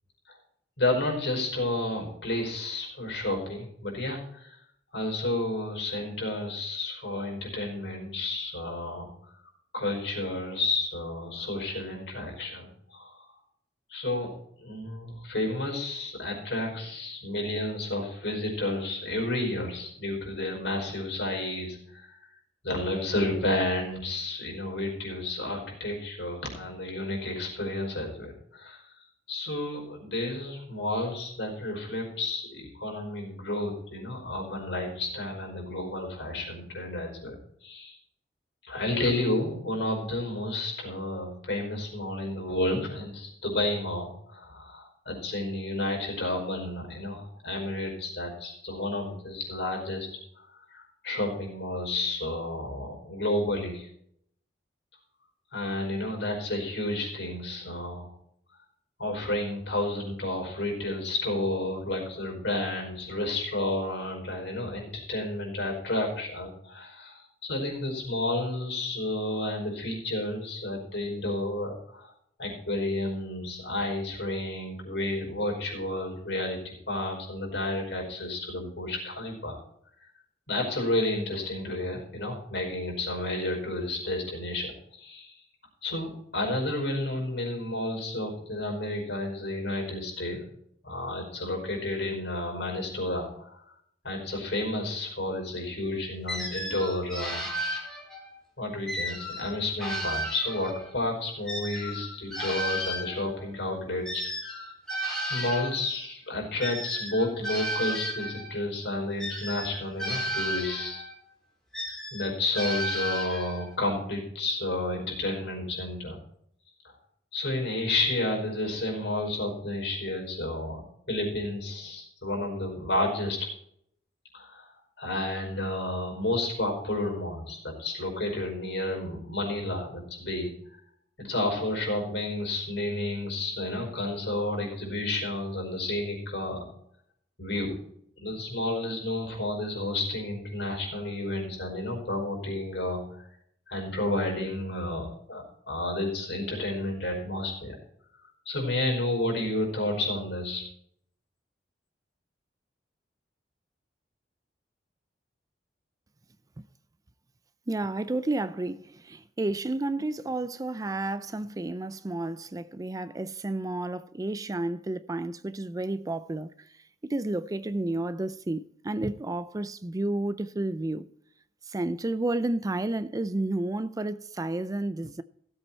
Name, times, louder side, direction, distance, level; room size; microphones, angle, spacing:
voice 1, 0.8-4.6 4.9-9.1 9.7-13.3 13.9-14.3 14.6-22.2 22.6-38.0 38.6-50.2 50.7-53.9 55.5-58.1 59.0-72.1 72.4-79.6 80.5-85.4 85.8-90.4 90.8-93.6 94.0-97.5 98.6-104.2 105.3-111.0 112.1-116.2 117.3-120.8 121.1-123.5 124.3-124.7 125.0-130.8 131.2-136.7 137.4-137.8 138.2-143.2 143.7-147.8 148.5-150.6, left 2 dB, 70° left, 5.2 m, -31 dB
sound 1, 96.3-98.3 98.9-100.9 101.4-105.8 106.6-108.6 109.2-111.2 111.7-113.7, equal, 5° left, 3.9 m, -34 dB
voice 2, 157.7-171.1 171.6-175.2, right 2 dB, 20° right, 0.4 m, -31 dB
16.5 x 8.0 x 4.4 m
head